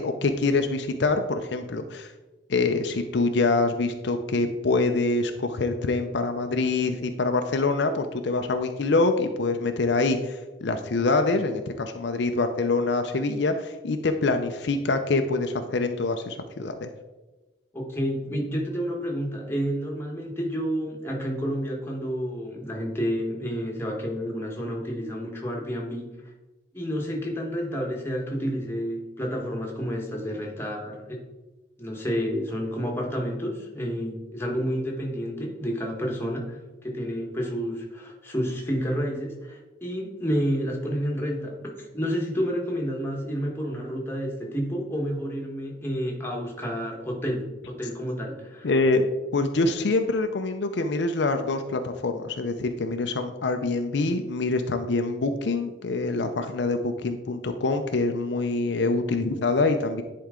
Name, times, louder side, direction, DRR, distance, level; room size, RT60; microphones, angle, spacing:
voice 1, 0.0-2.1 2.5-16.9 48.6-49.1 49.3-60.0, left 3 dB, 65° left, 6 dB, 0.5 m, -25 dB
voice 2, 17.7-26.1 26.7-31.2 31.8-48.7, equal, 10° left, -1 dB, 1.3 m, -30 dB
10.5 x 4.5 x 3.7 m, 1.2 s
head